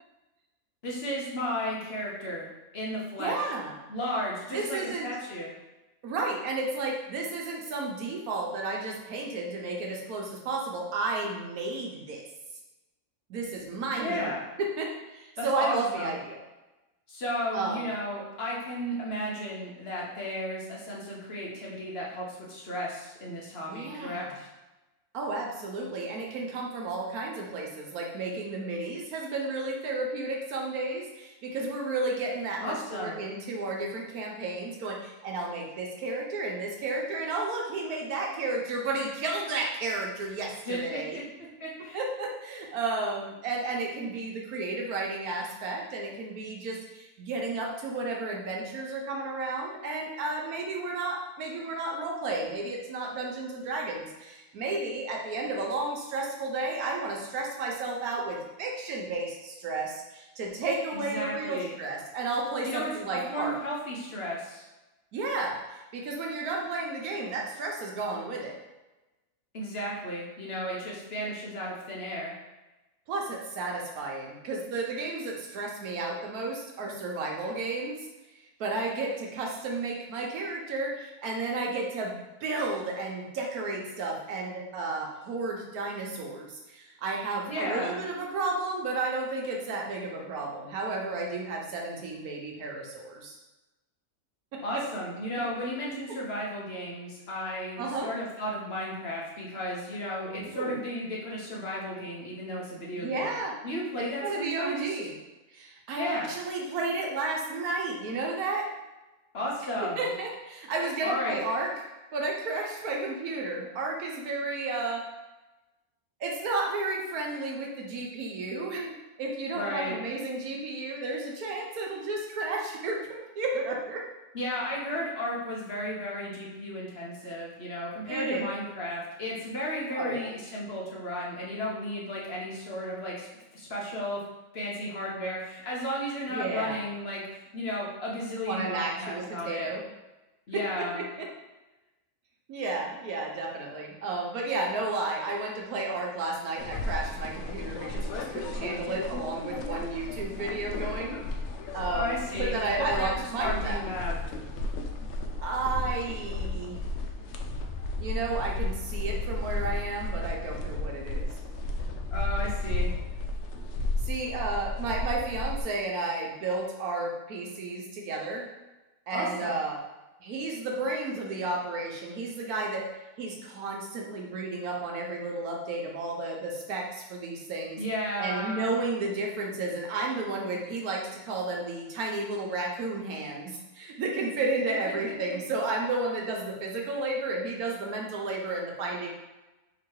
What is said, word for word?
This is my character in the flesh, Yeah. large, just This like a isn't statue. Right, and it's like, this isn't some default that I just painted to make it as close as possible. I made this. This is my Yeah. game. That's So I love the awesome. idea. So, you Um know, I can imagine that there's a sense of creativity that helps with stress in this hobby, Yeah. correct? Oh, absolutely, and it can come from all kinds of places, like making the minis has been really therapeutic some days because we're really getting that much more Awesome. into our different campaigns going, and I'll make this character and this character, and oh look, he made that character, but he killed that character yesterday. um, and, and it can be the creative writing aspect, and it can be just getting up to whatever adventures are coming around, and uh, maybe we're not, maybe we're not role playing, maybe it's not Dungeons and Dragons. Maybe at the end of a long, stressful day, I want to stress myself out with fiction-based stress to take away the real Exactly. stress, and I'll play You know, it's something a like form of Ark. healthy stress. Yeah, because when you're done playing the game, that stress is gone with it. Exactly. You know, it just vanishes out of thin air. Plus, it's satisfying, because the, the games that stress me out the most are survival games, but I get to custom make my character, and then I get to build and decorate stuff and uh, hoard dinosaurs. I have a little Yeah. bit of a problem, but I don't think it's that big of a problem. However, I do have seventeen baby parasaurs. Awesome. You know, when you mentioned survival games, I Uh-huh. sort of thought of Minecraft because, you know, it's sort of the Ooh. ubiquitous survival game, even though it's a video game. Yeah, You play it's that kind of the sometimes? O G. I Yeah. actually played it last night, you know that? Awesome. I was All gonna play right. Ark, but I crashed my computer. Ark is very, uh, it's not very friendly with the G P U. If you don't have an Right. amazing G P U, there's a chance it'll just crash your computer. Yeah, I heard Ark was very, very G P U intensive, you know, It compared to is. Minecraft. It's very, Oh yeah. very simple to run, and you don't need like any sort of like s- special fancy hardware as long as you're not Yeah. running like, you know, a On gazillion an actual Wattpads on it. potato. Yeah. Yeah, yeah, definitely. Um, but yeah, no lie. I went to play Ark last night and I crashed my computer because I couldn't handle it along with one YouTube video going. Oh, I Um, but then see. I, What I launched graphics card do you Minecraft. have? I, you know, I can see it from where I am, but I don't know what it is. Oh, I see. See, uh, my, my fiance and I built our P Cs together, and Awesome. uh, he's the brains of the operation. He's the guy that he's constantly reading up on every little update of all the, the specs for these things and Yeah. knowing the differences. And I'm the one with, he likes to call them the tiny little raccoon hands that can fit into everything. So I'm the one that does the physical labor, and he does the mental labor and the finding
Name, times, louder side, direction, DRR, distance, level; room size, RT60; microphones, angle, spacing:
voice 1, 0.8-2.5 2.7-3.3 3.9-5.5 14.0-14.4 15.4-16.1 17.1-24.5 32.6-33.2 40.7-41.2 41.6-42.0 60.9-61.8 62.6-62.9 63.3-64.7 69.5-72.3 87.5-88.0 94.6-103.3 103.6-104.8 106.0-106.3 109.3-110.1 111.0-111.4 119.5-120.0 124.3-133.3 133.5-134.2 134.5-139.7 140.5-141.0 151.9-153.1 153.4-154.2 162.1-162.9 169.1-169.6 177.8-178.7, equal, 50° left, -4 dB, 1.2 m, -34 dB
voice 2, 3.2-3.8 4.5-5.1 6.0-12.2 13.3-14.3 14.8-16.4 17.5-17.9 23.7-24.3 25.1-41.2 41.9-63.6 65.1-68.5 73.1-78.0 78.3-93.4 94.5-94.8 95.6-95.7 97.8-98.1 100.4-100.8 102.9-103.6 104.0-105.1 105.5-108.7 109.8-111.7 112.1-115.1 116.2-124.1 128.1-128.4 129.9-130.3 136.3-136.8 138.4-139.8 140.5-141.3 142.5-151.1 151.7-153.8 155.4-156.8 158.0-161.3 164.0-168.4 169.1-169.8 170.2-172.9 173.2-177.8 178.2-189.1, right 3 dB, 90° right, 0 dB, 1.3 m, -32 dB
Ambient city sounds walking people, 146.6-165.6, left 2 dB, 65° left, 0.7 m, -33 dB
3.8 x 3.0 x 4.6 m, 1.1 s
omnidirectional pair, 1.5 m